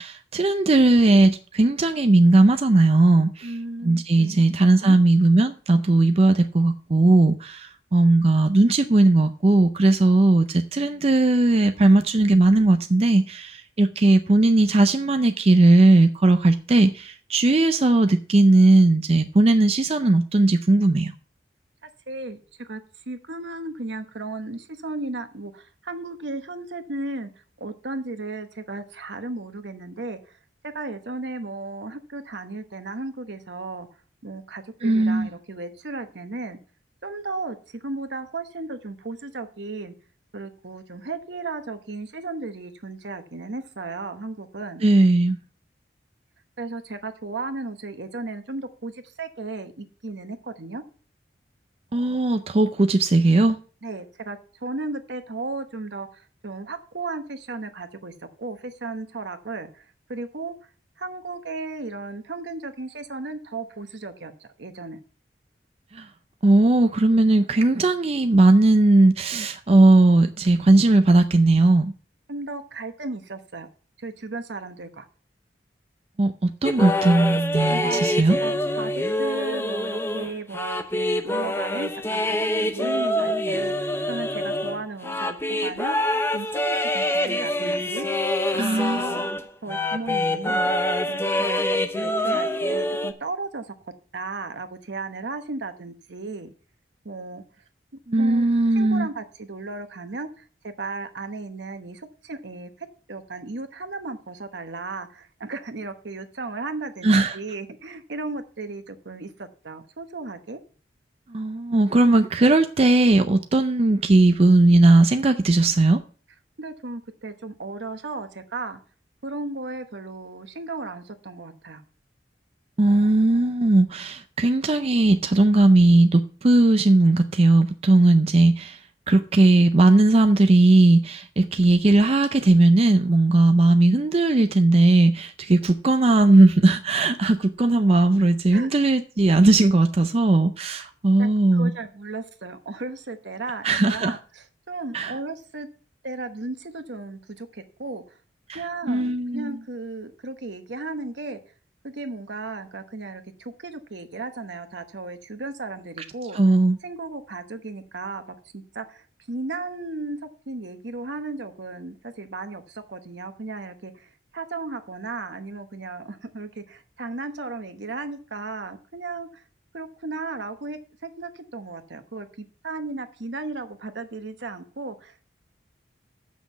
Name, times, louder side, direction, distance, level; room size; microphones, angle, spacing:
voice 1, 0.0-3.5 3.8-21.1 34.8-35.3 44.8-45.4 51.9-53.6 65.9-66.1 66.4-71.9 76.2-78.4 88.6-89.3 98.1-99.1 107.0-107.4 111.3-116.0 122.8-128.8 129.1-141.7 143.6-144.2 144.9-145.1 148.5-149.6 156.3-156.8, right 2 dB, 35° right, 0.5 m, -18 dB
voice 2, 3.4-4.5 4.8-5.0 21.8-27.3 27.6-30.2 30.6-33.9 34.2-36.6 37.0-39.9 40.3-44.8 46.6-50.8 53.8-59.8 60.1-60.5 61.0-65.0 72.3-73.7 74.0-75.1 77.7-78.0 78.4-88.1 88.5-89.3 89.6-90.7 91.1-96.5 97.0-97.4 97.9-98.4 98.7-110.6 116.6-118.8 119.2-121.8 138.5-138.7 141.2-145.7 146.0-148.0 148.5-151.4 151.8-156.4 156.8-169.4 169.7-175.2, right 3 dB, 90° right, 1.1 m, -35 dB
sound 1, 76.6-89.4 89.7-93.1, left 1 dB, 15° left, 0.7 m, -25 dB
7.4 x 6.2 x 7.0 m
head